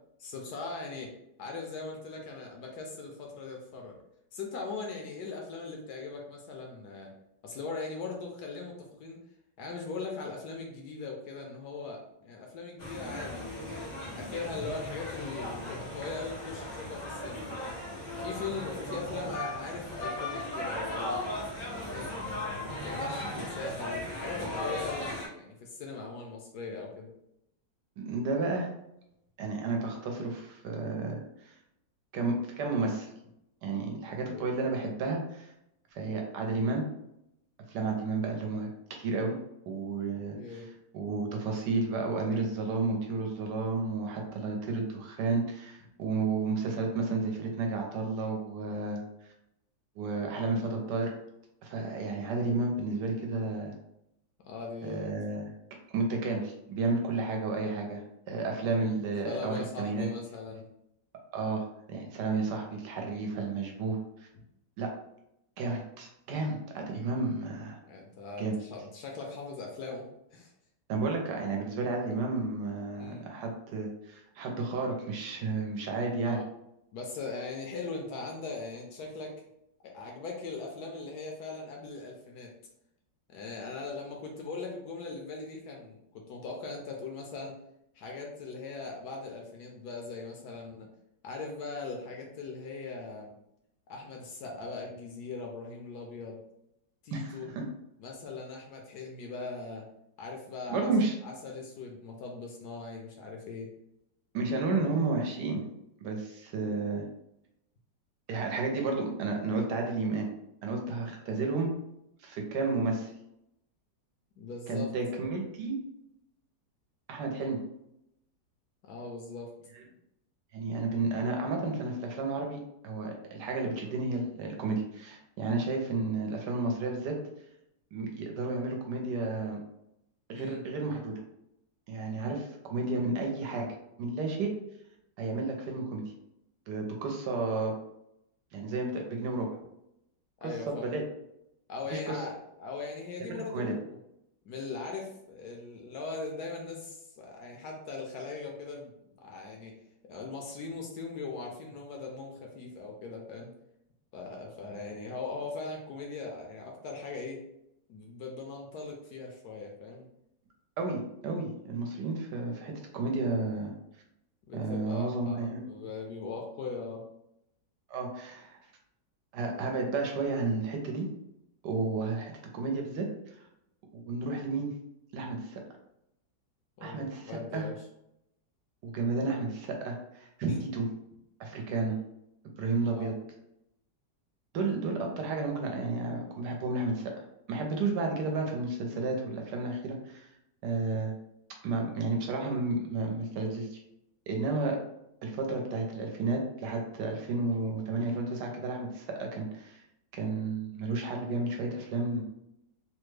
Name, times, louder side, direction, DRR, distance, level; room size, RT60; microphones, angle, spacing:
voice 1, 0.2-1.1 1.4-4.0 4.3-7.1 7.4-9.2 9.6-13.9 14.1-17.8 18.2-21.2 21.7-27.1 34.3-34.5 40.4-40.7 54.5-55.2 59.2-60.6 64.3-64.4 67.8-70.5 72.9-73.3 76.2-76.4 76.9-79.3 79.8-82.5 83.3-86.0 86.3-87.6 87.9-90.9 91.2-93.3 93.9-96.4 97.0-97.5 98.0-99.8 100.2-100.9 101.2-103.7 104.6-104.9 111.3-111.4 114.4-114.9 118.8-119.5 130.3-130.6 140.4-140.9 141.7-144.0 144.5-148.9 149.2-149.7 150.0-153.5 154.1-157.4 157.9-160.1 164.5-167.0 176.8-177.8 182.9-183.0, left 4 dB, 70° left, 1 dB, 1.0 m, -40 dB
sound 1, 12.8-25.3, left 1 dB, 85° left, 0.3 m, -37 dB
voice 2, 28.0-28.7 29.4-31.5 32.1-33.1 33.6-35.5 35.9-36.8 37.7-38.7 39.0-39.4 39.7-40.7 40.9-49.3 50.0-51.1 51.6-53.7 54.8-55.5 55.9-60.1 61.3-64.3 64.8-64.9 65.6-67.8 68.4-68.6 70.9-76.4 97.1-97.6 100.7-101.2 104.3-105.6 106.0-107.0 108.3-110.3 110.6-111.7 112.2-113.1 114.7-115.8 117.1-117.6 120.5-127.2 127.9-129.6 130.3-131.1 131.9-133.7 134.0-134.5 135.2-136.0 136.7-137.7 138.5-139.5 140.4-140.5 140.8-141.0 141.9-142.2 143.2-143.8 160.8-163.7 164.5-165.7 167.9-168.6 169.3-171.1 171.6-173.1 173.3-173.5 173.9-174.7 175.1-175.6 176.8-177.7 178.8-180.9 181.4-182.0 182.6-183.1 184.5-187.1 187.5-190.3 190.6-191.1 191.6-193.8 194.3-194.8 195.2-199.8 200.1-202.2, right 3 dB, 75° right, 2 dB, 1.2 m, -32 dB
3.3 x 2.1 x 3.1 m, 0.80 s
omnidirectional pair, 2.0 m